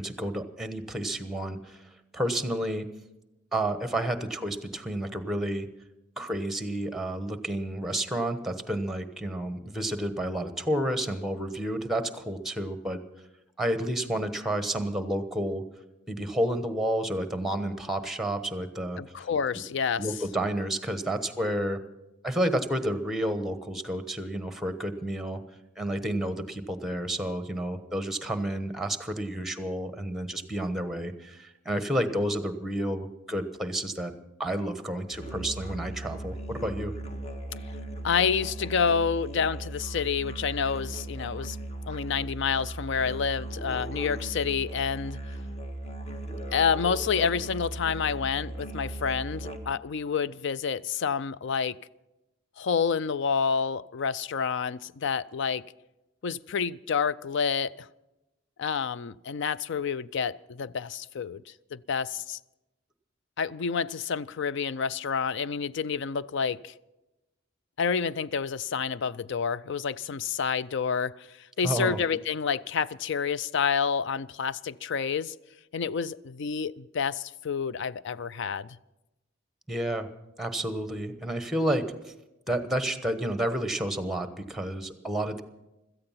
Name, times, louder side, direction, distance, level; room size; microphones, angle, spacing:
voice 1, 0.0-2.9 3.5-5.7 6.2-13.0 13.6-15.6 16.1-19.0 19.9-21.8 22.2-25.4 25.8-34.1 34.4-36.9 71.6-72.0 79.7-80.1 80.4-82.1 82.5-85.4, right 1 dB, ahead, 1.1 m, -30 dB
voice 2, 19.0-20.1 38.0-41.6 41.9-45.2 46.5-51.8 52.6-55.6 56.2-57.9 58.6-61.4 61.7-62.4 63.4-66.7 67.8-75.3 75.7-78.8, left 6 dB, 65° left, 0.4 m, -29 dB
Musical instrument, 35.1-49.9, right 1 dB, 35° left, 1.5 m, -37 dB
16.5 x 13.5 x 5.7 m
head